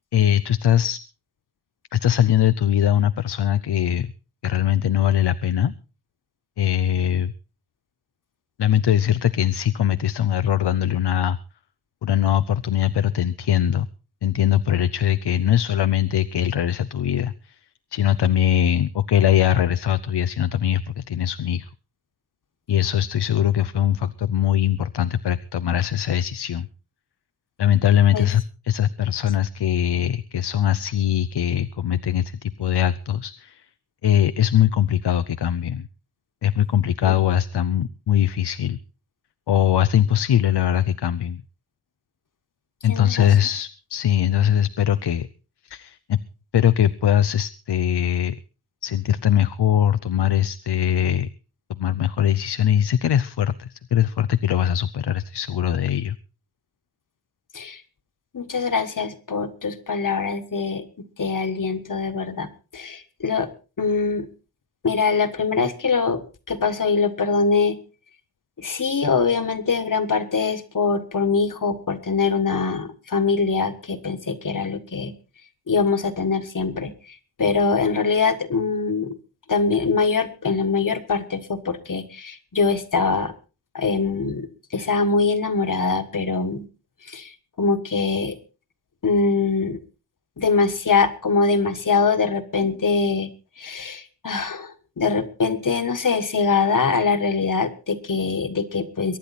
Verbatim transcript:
Eh, tú estás, estás saliendo de tu vida una persona que, que realmente no vale la pena. Eh, Lamento decirte que en sí cometiste un error dándole una, una nueva oportunidad, pero te entiendo. Te entiendo por el hecho de que no es solamente que él regrese a tu vida, sino también, o que él haya regresado a tu vida, sino también es porque tienes un hijo. Y eso estoy seguro que fue un factor muy importante para que tomaras esa decisión. Lamentablemente esas, Pues esas personas que, que son así, que cometen este tipo de actos, eh, es muy complicado que cambien. Es muy complicado o hasta mu- muy difícil o hasta imposible, la verdad, que cambien. tienes razón. Entonces, sí, entonces espero que, espero que puedas este, sentirte mejor, tomar, este, tomar mejores decisiones y sé que eres fuerte, sé que eres fuerte que lo vas a superar, estoy seguro de ello. Muchas gracias por tus palabras de, de aliento, de verdad. Lo, mm, Mira, la primera vez que lo que pasó y lo perdoné, sí, obviamente en gran parte es por, por mi hijo, por tener una familia que pensé que era lo que íbamos a tener siempre. Pero en realidad mm, también mayor, en la mayor parte fue porque yo estaba, em, estaba muy enamorada, pero como que mm, demasiado, como demasiado de repente, ah, de repente, no sé, cegada a la realidad de que, de que pues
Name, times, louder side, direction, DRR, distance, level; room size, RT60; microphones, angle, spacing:
voice 1, 0.1-1.0 1.9-4.1 4.4-5.7 6.6-7.3 8.6-11.4 12.0-13.9 14.2-17.6 17.9-21.7 22.7-26.7 27.6-33.6 34.0-35.9 36.4-38.8 39.5-41.4 42.8-45.3 45.6-46.2 46.5-48.4 48.8-51.3 51.7-56.2, left 10 dB, 85° left, 14 dB, 0.7 m, -21 dB
voice 2, 42.9-43.3 57.5-57.8 58.3-63.5 63.8-64.3 64.8-66.2 66.5-67.8 68.6-75.1 75.7-76.9 77.4-79.1 79.5-83.3 83.7-86.6 87.1-87.3 87.6-88.4 89.0-89.8 90.4-93.3 93.6-99.2, left 4 dB, 50° left, 9 dB, 1.5 m, -23 dB
23.5 x 10.5 x 4.1 m, 0.33 s
wide cardioid pair, 130°, 39 cm